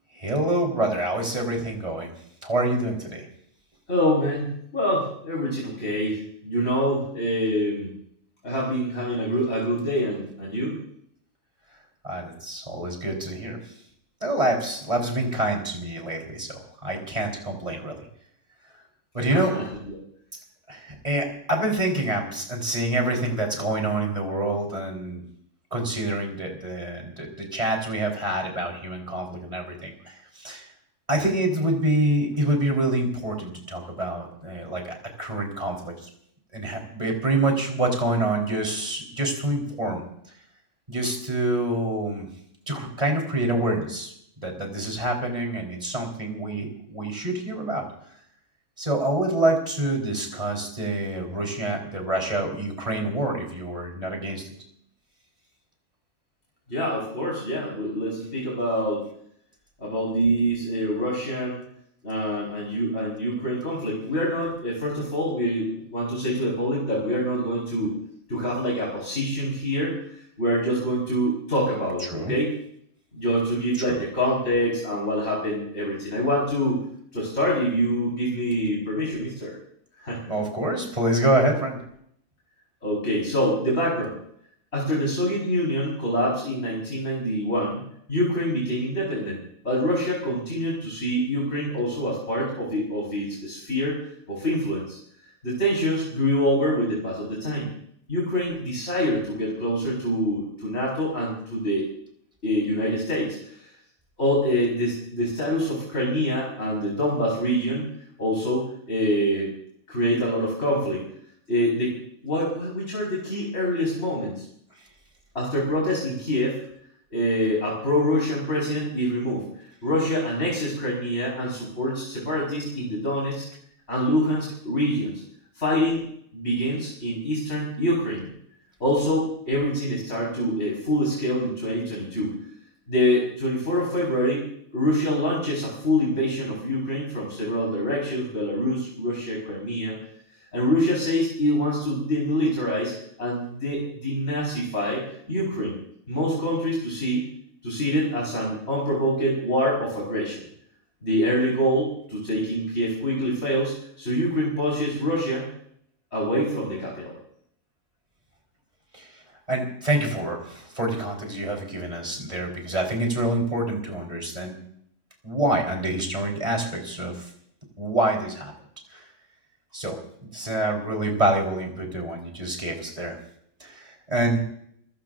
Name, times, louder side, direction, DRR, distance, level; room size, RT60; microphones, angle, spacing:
voice 1, 0.1-2.1 2.4-3.3 12.0-13.6 14.2-18.0 19.1-19.5 20.7-25.2 25.7-30.6 31.1-36.1 36.5-40.0 40.9-42.3 42.7-44.1 44.4-47.9 48.8-54.5 72.1-72.3 73.8-74.0 80.3-81.8 158.9-159.1 159.5-164.6 165.2-167.3 167.8-168.5 168.9-169.0 169.7-170.0 170.3-173.2 173.6-174.4, right 1 dB, 25° right, 1 dB, 4.3 m, -26 dB
voice 2, 3.9-7.9 8.4-10.8 19.3-19.9 56.7-59.0 59.8-61.6 62.0-68.0 68.3-70.0 70.4-72.5 73.1-76.8 77.1-79.6 80.0-80.2 82.8-84.1 84.7-87.8 88.1-89.4 89.6-93.9 94.3-95.0 95.4-97.7 98.1-101.9 102.4-103.7 104.2-107.8 108.2-109.5 109.9-111.0 111.5-111.9 112.2-114.4 115.3-116.5 117.1-119.5 119.8-123.4 123.9-125.1 125.6-126.0 126.3-128.3 128.8-132.3 132.9-134.4 134.7-140.0 140.5-142.9 143.2-145.0 145.3-145.8 146.1-147.2 147.6-150.4 151.0-155.4 156.1-157.1, equal, 50° left, -5 dB, 5.8 m, -25 dB
29.5 x 16.5 x 2.6 m, 0.66 s
omnidirectional pair, 1.4 m